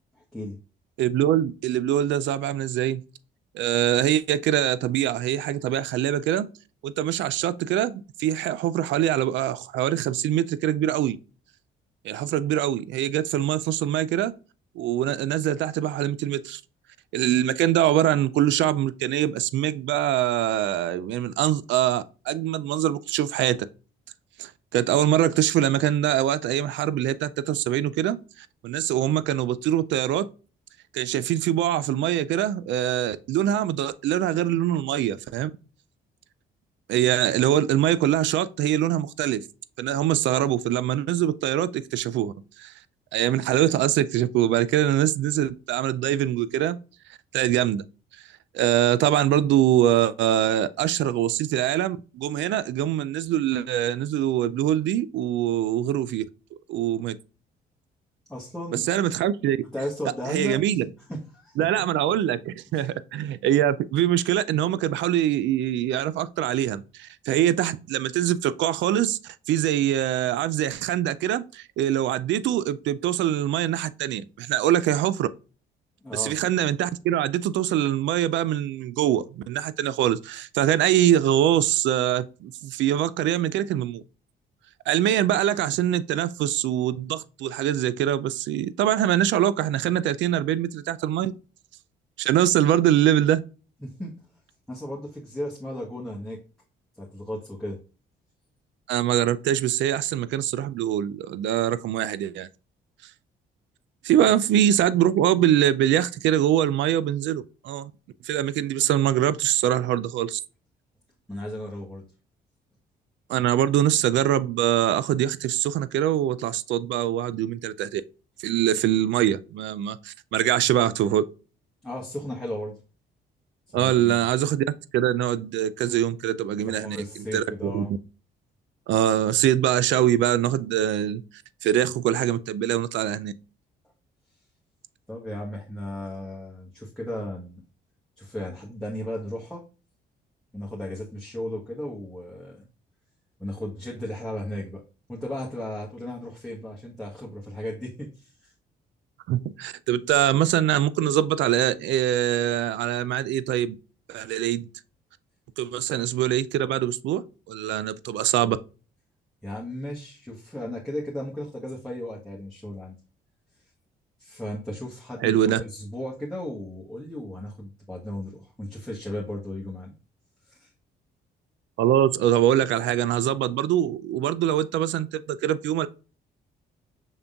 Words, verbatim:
احكي لي. البلو هول البلو هول ده صعب، عامل ازاي؟ آه هي كده طبيعه، هي حاجه طبيعه خلابه كده. وانت ماشي على الشط كده، في ح- حفره حوالي على حوالي خمسين متر كده، كبيره قوي. يعني حفره كبيره قوي، هي جت في المايه في نص المايه كده، ونزل تحت بقى حوالي مئتين متر. المكان ده عباره عن كله شعب مرجانيه باسماك بقى، يعني من أنظ... آه، اجمد منظر ممكن تشوفه في حياتك. كانت اول مره اكتشفوا المكان ده وقت ايام الحرب اللي هي بتاعت تلاتة وسبعين وكده. والناس وهم كانوا بيطيروا الطيارات، كانوا شايفين في بقعه في الميه كده، آه لونها متغ... لونها غير لون الميه، فاهم؟ هي اللي هو الميه كلها شط، هي لونها مختلف. فهم استغربوا، فلما نزلوا بالطيارات اكتشفوها. هي من حلاوتها اصلا اكتشفوها. بعد كده الناس نزلت عملت دايفنج وكده، طلعت جامده. آه طبعا برضو، آه آه، اشهر غواصين في العالم جم هنا، جم نزلوا ال- نزلوا البلو هول دي و- وغرقوا فيها وماتوا. اصلا بس انا ما تخافش، هي كنت عايز لا توديها هي لنا. جميله. لا لا، ما انا هقول لك. هي في مشكله ان هم كانوا بيحاولوا ي- ي- يعرفوا اكتر عليها. فهي تحت لما تنزل في القاع خالص، في زي آه، عارف زي خندق كده. آه، لو عديته بت- بتوصل للميه الناحيه التانيه. احنا اقول لك هي حفره، بس في اه. خندق من تحت كده، عديته توصل للميه بقى من من جوه، من الناحيه التانيه خالص. فكان اي غواص آه، في يفكر يعمل كده كان بيموت. علميا بقى لك عشان التنفس والضغط والحاجات زي كده. بس طبعا احنا مالناش علاقه، احنا خدنا تلاتين اربعين متر تحت الميه عشان نوصل برضه للليفل ده. مثلا برضه في جزيرة اسمها لاجونا هناك، بتاعت الغطس وكده. انا ما جربتهاش، بس هي احسن مكان الصراحه بلو هول ده رقم واحد يعني. في بقى في ساعات بروحوا اه بال- باليخت كده جوه الميه وبنزلوا اه في الاماكن دي. بس انا ما جربتش الصراحه الحوار ده خالص. انا عايز اجربه برضه. انا برضو نفسي اجرب آه، اخد يخت في السخنه كده واطلع اصطاد بقى، واقعد يومين ثلاثه تاني في ال- في الميه، ما ما ما ارجعش بقى أكتب. اه السخنة حلوة برضه. اه لا، سواء عايز اخد يخت كده نقعد كذا يوم كده، تبقى في جميله عمر هناك. انت الصيف كده اه. رايك؟ اه صيد بقى شوي بقى، ناخد آه، فراخ وكل حاجه متبله ونطلع على هناك. طب يا عم احنا نشوف كده، نشوف يعني حد انهي بلد نروحها، وناخد اجازات من الشغل وكده و... وناخد نشد الرحلة على هناك بقى، وانت بقى هتبقى هتقول لنا هنروح فين بقى عشان انت خبرة في الحاجات دي. طب انت مثلا ممكن نظبط على إيه، على ميعاد ايه طيب؟ على العيد. ممكن مثلا اسبوع العيد كده بعد باسبوع، ولا انا بتبقى صعبه؟ يا عم ماشي، شوف انا كده كده ممكن اخد اجازة في اي وقت يعني من الشغل عندي، فانت شوف حدد حلو ده. اسبوع كده وقول لي، وهناخد بعضنا ونروح ونشوف الشباب برضه يجوا معانا. خلاص، طب اقول لك على حاجه، انا هظبط برضو. وبرضو لو انت مثلا تبدا كده في يوم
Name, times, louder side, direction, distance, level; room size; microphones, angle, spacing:
voice 1, 1.0-3.0 3.5-6.5 6.8-11.2 12.0-14.3 14.8-16.6 17.1-23.7 24.4-28.2 28.6-30.3 30.9-35.5 36.9-39.5 39.8-42.7 43.1-46.8 47.3-47.8 48.5-56.2 56.7-57.2 58.7-59.6 60.3-60.9 61.6-75.3 76.1-84.0 84.9-91.3 92.2-93.4 98.9-102.5 104.0-107.9 108.2-110.4 113.3-118.0 118.4-121.3 123.7-124.6 124.9-127.0 127.3-128.0 128.9-131.2 131.6-133.3 149.3-153.8 154.1-154.7 155.6-158.6 165.2-165.6 171.8-175.9, right 12 dB, 70° right, 0.4 m, -23 dB
voice 2, 58.3-58.9 59.7-61.7 62.7-62.9 76.0-76.4 93.8-94.1 94.7-96.4 97.0-97.8 104.2-104.3 111.3-112.0 121.8-122.8 123.7-124.2 126.7-127.9 135.1-137.6 138.2-139.6 140.5-142.7 143.4-144.8 145.1-148.5 159.4-163.0 164.2-169.9 170.5-170.7, left 1 dB, ahead, 1.3 m, -35 dB
5.4 x 3.4 x 2.4 m
supercardioid pair, 65°, 20 cm